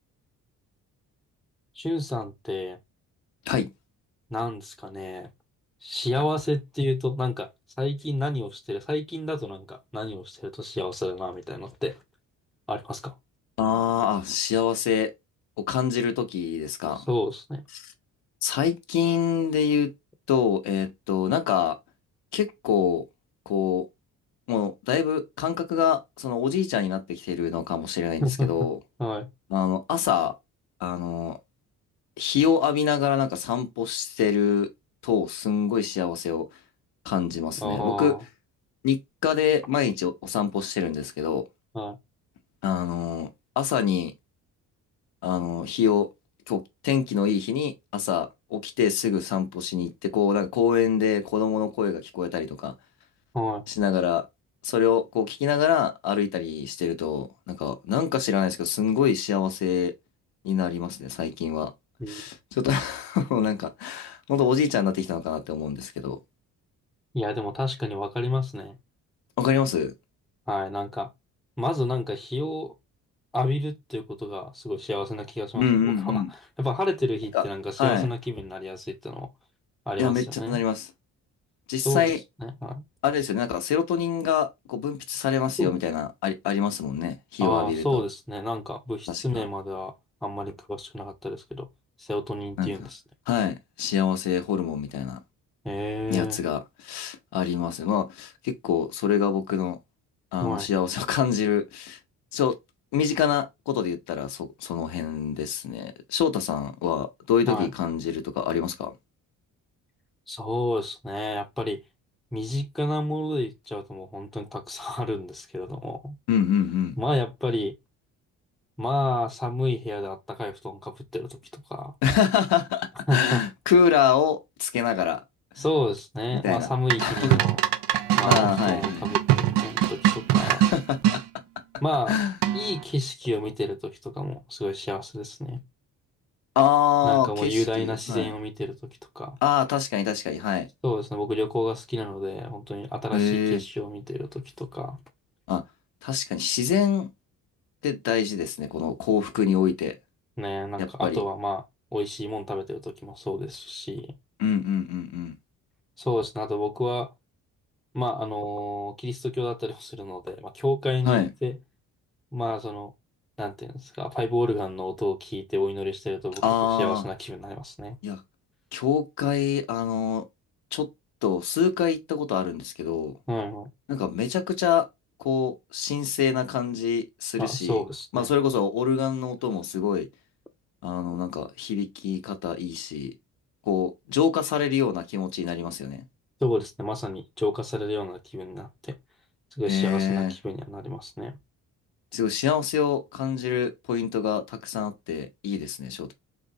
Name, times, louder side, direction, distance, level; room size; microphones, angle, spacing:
voice 1, 1.8-2.8 4.3-5.3 5.8-7.5 7.8-12.0 12.7-13.1 16.9-17.6 28.2-28.7 29.0-29.3 37.6-38.2 41.7-42.0 53.3-53.7 62.0-62.2 67.1-68.8 70.5-71.1 71.6-72.7 73.3-76.2 76.6-79.3 79.9-80.6 81.8-82.1 82.4-82.8 85.6-85.7 87.4-89.9 90.2-91.7 92.0-93.0 95.6-96.4 100.4-100.7 107.5-107.7 110.3-111.8 112.3-116.1 117.0-117.7 118.8-121.9 123.1-123.4 125.6-127.6 128.2-130.6 131.8-132.1 132.5-135.6 137.0-138.9 139.1-139.4 140.8-145.0 150.4-151.6 151.9-154.1 156.0-157.1 157.9-161.6 162.3-162.9 163.4-166.4 166.7-168.0 173.3-173.7 177.4-178.3 186.4-189.0 189.6-191.4, left 2 dB, ahead, 0.7 m, -30 dB
voice 2, 13.6-15.1 15.7-17.0 17.8-17.9 18.4-19.9 20.3-21.7 22.3-23.0 23.5-23.9 24.5-28.8 29.5-30.3 30.8-31.4 32.2-34.7 35.0-36.5 37.0-38.1 38.8-41.4 42.6-43.3 43.6-44.1 45.2-46.1 46.5-52.7 53.7-54.3 54.6-59.9 60.4-61.7 62.1-66.2 69.4-69.9 75.6-76.3 77.3-77.4 77.8-78.1 80.0-80.9 81.7-82.2 83.0-88.0 89.1-89.4 92.6-92.8 93.3-95.2 96.1-99.8 100.3-102.0 102.3-102.5 102.9-109.0 116.3-116.9 122.0-125.2 125.6-125.7 126.3-126.7 127.0-127.4 128.3-129.0 130.4-131.2 132.1-132.3 136.6-138.3 139.4-140.7 143.1-143.6 145.5-145.6 146.0-147.1 147.8-150.0 150.8-151.2 154.4-155.4 161.0-161.3 166.4-167.0 168.0-168.2 168.7-170.3 170.7-170.9 171.2-173.1 173.9-174.9 175.2-177.8 178.1-180.1 180.8-183.1 183.7-186.0 189.7-190.3 192.1-196.1, left 8 dB, 60° left, 0.8 m, -25 dB
sound 1, 126.9-131.2 132.4-132.8, right 12 dB, 65° right, 0.6 m, -23 dB
3.8 x 2.6 x 2.6 m
hypercardioid pair, 45°, 45 cm